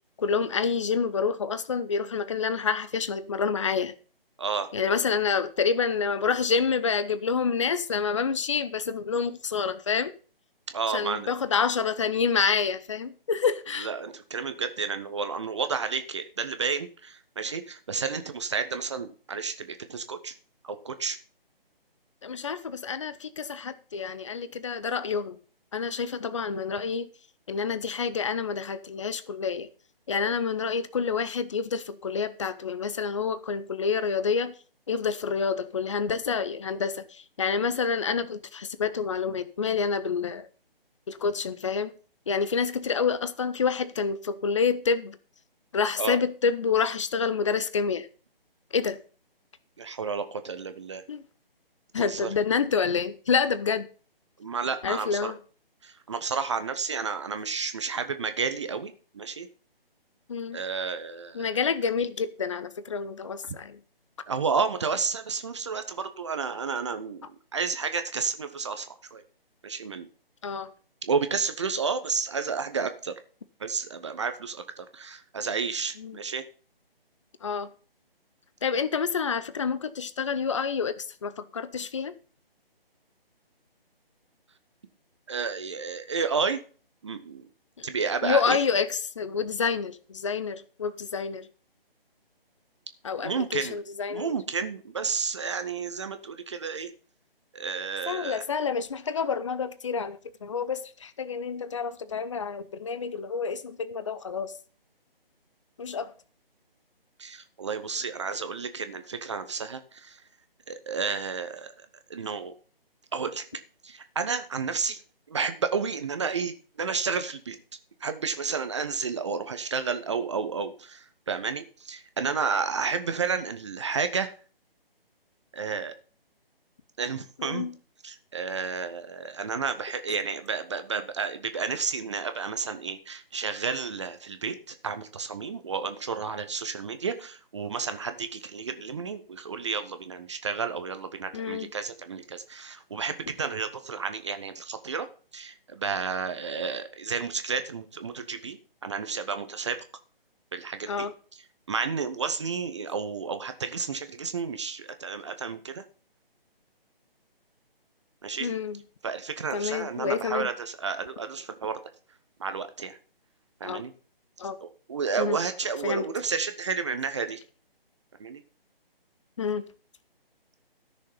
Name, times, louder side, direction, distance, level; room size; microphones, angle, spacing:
voice 1, 0.2-3.9 4.7-10.1 10.9-13.9 22.2-25.4 25.7-27.1 27.5-29.7 30.1-34.5 34.9-40.5 41.1-41.9 42.3-45.2 45.7-48.1 48.7-49.0 51.1-51.2 51.9-53.9 54.8-55.4 60.3-60.6 61.3-63.8 70.4-70.7 76.0-76.2 77.4-77.7 78.6-82.2 87.8-87.9 88.2-91.5 93.0-94.3 98.1-104.5 105.8-106.1 127.4-127.7 141.3-141.7 150.9-151.1 158.4-158.8 159.5-160.5 163.6-163.8 164.4-164.6 165.2-165.4 165.8-166.1 169.4-169.7, left 6 dB, 30° left, 0.7 m, -28 dB
voice 2, 10.7-11.3 13.8-20.3 20.6-21.2 46.0-46.2 49.8-51.0 52.0-52.3 54.4-55.3 55.8-59.5 60.5-61.5 63.5-63.6 64.3-69.2 69.6-70.1 71.0-73.1 73.6-76.4 85.3-86.6 87.0-87.5 87.8-88.6 93.2-93.8 94.1-96.9 97.5-98.4 107.2-110.2 110.7-112.5 113.1-113.4 113.8-115.0 115.3-117.6 118.0-124.3 125.5-125.9 127.0-127.7 128.0-145.1 145.3-149.8 150.5-151.1 151.7-155.8 158.2-158.5 159.0-161.8 162.4-163.0 163.6-163.9 164.6-167.4 168.2-168.4, right 5 dB, 30° right, 0.9 m, -31 dB
14.0 x 6.5 x 5.6 m
figure-of-eight pair, 150°, 30 cm